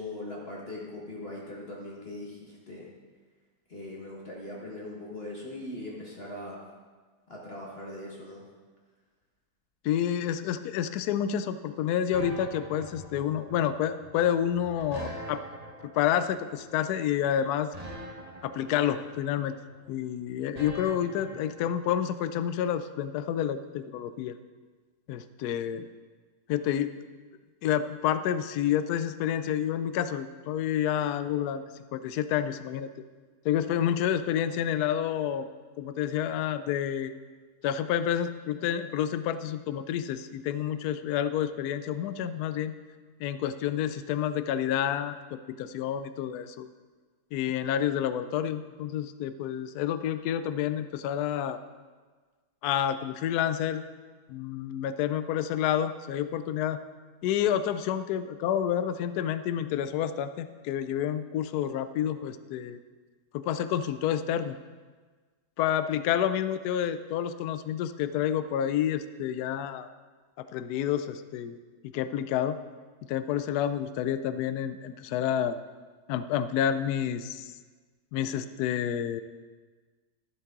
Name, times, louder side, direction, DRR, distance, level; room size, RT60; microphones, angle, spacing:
voice 1, 0.0-2.9 3.7-6.6 7.3-8.5, left 1 dB, 40° left, -4 dB, 1.4 m, -40 dB
voice 2, 9.8-15.4 15.8-17.7 18.4-19.5 19.9-24.3 25.1-25.9 26.5-26.9 27.6-31.6 31.9-32.9 33.4-35.5 35.8-37.1 37.6-42.7 43.2-46.7 47.3-51.6 52.6-53.8 54.3-56.8 57.2-62.8 63.3-64.6 65.6-69.9 70.4-71.6 71.8-72.6 73.1-75.6 76.1-77.5 78.1-79.2, left 10 dB, 75° left, 12 dB, 1.0 m, -29 dB
sound 1, 12.1-21.7, right 1 dB, 25° right, 1.0 m, -43 dB
13.0 x 7.8 x 3.7 m, 1.4 s
omnidirectional pair, 1.8 m